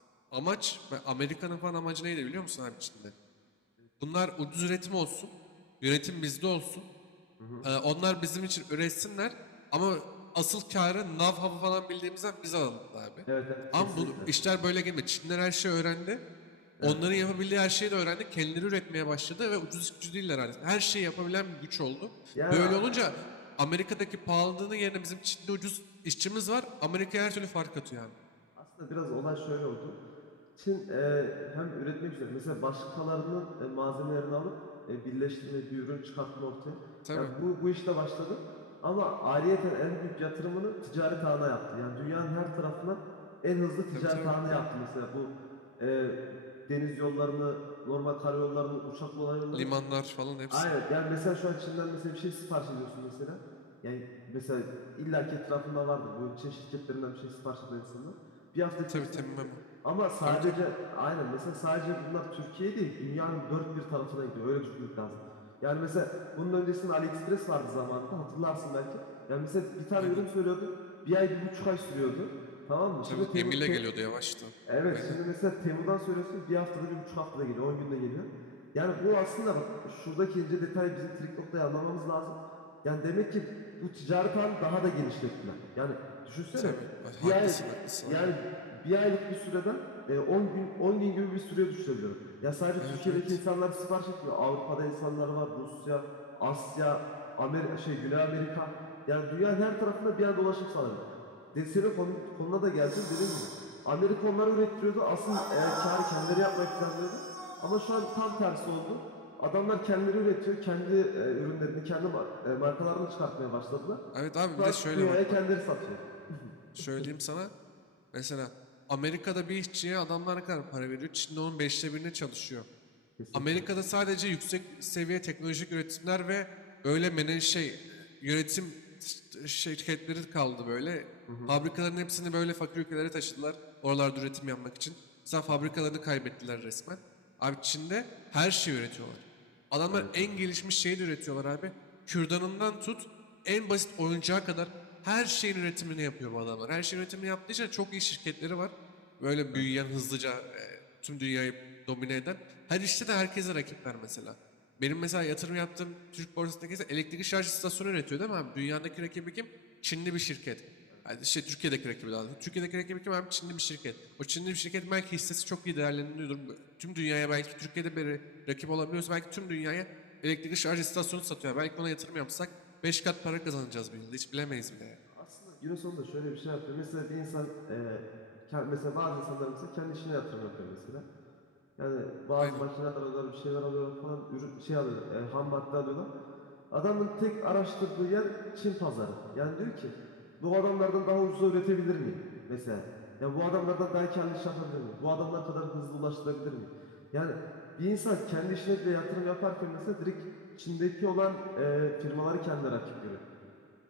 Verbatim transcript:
Amaç, Amerika'nın falan amacı neydi biliyor musun abi içinde? Bunlar ucuz üretim olsun, yönetim bizde olsun. Hı hı. Ee, onlar bizim için üretsinler ama asıl kârı nav hava falan bildiğimizden biz alalım abi. Evet, evet, ama bu işler böyle gelmedi. Çinler her şeyi öğrendi. Evet. Onların yapabildiği her şeyi de öğrendi. Kendileri üretmeye başladı ve ucuz gücü değiller artık. Her şeyi yapabilen bir güç oldu. Ya. Böyle olunca Amerika'daki pahalılığının yerine bizim Çin'de ucuz işçimiz var. Amerika'ya her türlü fark atıyor yani. Aslında biraz olay şöyle oldu. Çin e, hem üretmek üzere mesela başkalarının e, malzemelerini alıp e, birleştirme, bir ürün çıkartma ortaya. Yani bu, bu işte başladı. Ama ayrıyeten en büyük yatırımını ticaret ağına yaptı. Yani dünyanın her tarafına en hızlı ticaret ağına yaptı mesela bu e, deniz yollarını, normal karayollarını, uçak yollarını, limanlar falan hepsi. Aynen. Yani mesela şu an Çin'den mesela bir şey sipariş ediyorsun mesela. Yani mesela illaki etrafında vardır bu Çin şirketlerinden bir şey sipariş eden insanlar. Bir hafta tabii tabii. Ama sadece tabii. Aynen mesela sadece bunlar Türkiye değil, dünyanın dört bir tarafına gidiyor. Öyle düşünmek lazım. Yani mesela bunun öncesinde AliExpress vardı zamanında, hatırlarsın belki. Yani mesela bir tane ürün söylüyordu, bir ay, bir buçuk ay sürüyordu. Tamam mı? Tabii gemiyle geliyordu yavaşta. Evet, evet, şimdi mesela Temu'dan söylüyorsun, bir haftada, bir buçuk haftada geliyor, on günde geliyor. Yani bu aslında bak, şuradaki ince detayı bizim trik noktayı anlamamız lazım. Yani demek ki bu ticaret ağını daha da genişlettiler. Yani düşünsene, tabii, bir, haklısın, ay, haklısın. Yani bir aylık bir süreden on gün, on gün gibi bir süreye düşürebiliyor. Ya sadece evet, Türkiye'deki evet. insanlar sipariş etmiyor. Avrupa'da insanlar var, Rusya, Asya, Amerika, şey Güney Amerika. Yani dünyanın her tarafında bir an dolaşım sağlıyor. Senin konu, konuna da geleceğim dediğim gibi. Amerika onları ürettiriyordu. Asıl e, kârı kendileri yapmayı planlıyordu. Ama şu an tam tersi oldu. Adamlar kendileri üretiyor, kendi e, ürünlerini, kendi e, markalarını çıkartmaya başladılar. Evet abi, bir de şöyle var. Kendileri satıyor. Söyleyeyim sana. Mesela Amerika'da bir işçiye adamlar ne kadar para veriyor? Çin'de onun beşte birine çalışıyor. Kesinlikle. Amerika'da sadece yüksek seviye teknolojik üretimler ve öyle menen şey yönetim şirketleri kaldı böyle. Hı hı. Fabrikaların hepsini böyle fakir ülkelere taşıdılar. Oralarda üretim yapmak için. Mesela fabrikalarını kaybettiler resmen. Abi Çin'de her şeyi üretiyorlar. Adamlar evet. en gelişmiş şeyi de üretiyorlar abi. Kürdanından tut, en basit oyuncağa kadar her şeyin üretimini yapıyor bu adamlar. Her şeyin üretimini yaptığı için çok iyi şirketleri var. Böyle büyüyen, hızlıca e, tüm dünyayı domine eden. Her işte de herkese rakipler mesela. Benim mesela yatırım yaptığım Türk borsasındaki ise elektrikli şarj istasyonu üretiyor değil mi abi? Dünyadaki rakibi kim? Çinli bir şirket. Yani şey, Türkiye'deki rakibi daha. Türkiye'deki rakibi kim abi? Çinli bir şirket. O Çinli bir şirket belki hissesi çok iyi değerlendiriyordur. Tüm dünyaya belki Türkiye'de bir rakip olabiliyorsa belki tüm dünyaya elektrikli şarj istasyonu satıyor. Belki ona yatırım yapsak beş kat para kazanacağız bir yılda. Hiç bilemeyiz bile yani. Aslında günün sonunda şöyle bir şey yapıyor. Mesela bir insan, e, mesela bazı insanlar mesela kendi işine yatırım yapıyor mesela. Yani bazı Aynen. makineler alıyorlar, bir şeyler alıyorlar falan, ürün, şey alıyorlar, e, ham madde alıyorlar. Adamın tek araştırdığı yer Çin pazarı. Yani diyor ki, bu adamlardan daha ucuza üretebilir miyim mesela? Yani bu adamlardan daha karlı iş yapabilir miyim? Bu adamlar kadar hızlı ulaştırabilir miyim? Yani bir insan kendi işine bile yatırım yaparken mesela direkt Çin'deki olan e, firmaları kendine rakip görüyor.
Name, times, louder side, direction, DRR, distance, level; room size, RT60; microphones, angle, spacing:
voice 1, 0.3-3.1 4.0-5.3 5.8-6.8 7.6-9.3 9.7-10.0 10.3-13.2 13.7-16.2 16.8-23.2 23.6-25.8 26.0-28.1 37.0-37.3 43.9-44.3 49.5-50.6 58.9-59.6 60.3-60.6 70.0-70.2 73.1-74.5 74.9-75.2 86.6-88.3 92.8-93.4 114.1-115.2 116.8-117.5 118.1-118.5 118.9-122.6 123.3-126.5 126.8-128.7 129.0-131.1 131.5-133.6 133.8-134.9 135.3-137.0 137.4-138.0 138.3-139.2 139.7-141.7 142.1-143.1 143.4-144.7 145.0-148.7 149.2-151.6 151.9-152.4 152.7-154.3 154.8-159.5 159.8-160.6 161.0-163.9 164.3-168.2 168.5-169.8 170.2-172.5 172.8-175.0 182.4-182.6, left 5 dB, 55° left, 15 dB, 0.6 m, -33 dB
voice 2, 13.3-13.6 14.0-14.1 16.8-16.9 22.3-22.7 28.8-29.9 30.6-34.5 34.9-36.8 37.1-38.4 38.8-43.0 43.4-45.3 45.8-46.2 46.7-47.6 47.8-49.6 50.5-53.4 53.8-54.0 54.3-54.7 54.9-58.1 58.5-59.2 59.8-65.1 65.6-66.1 66.4-68.9 69.3-70.7 71.1-72.3 72.7-73.8 74.7-78.3 78.7-82.3 82.8-83.5 83.8-86.0 86.3-86.7 87.2-87.5 88.1-88.5 88.7-89.8 90.1-92.1 92.4-96.0 96.4-97.0 97.4-98.7 99.1-101.0 101.5-103.5 103.8-107.2 107.6-109.0 109.4-114.0 114.6-116.0 116.3-116.5 123.3-123.4 131.3-131.5 139.9-140.1 149.5-149.6 174.5-174.6 175.2-178.0 178.5-181.0 181.8-186.1 186.7-189.9 190.4-192.2 192.5-192.8 193.2-196.7 197.1-197.4 197.8-200.1 200.6-203.2, left 2 dB, 75° left, 1 dB, 1.3 m, -32 dB
sound 1, 102.8-103.6 105.3-108.4, right 1 dB, 15° right, 1.9 m, -39 dB
25.5 x 23.0 x 6.4 m, 2.4 s
head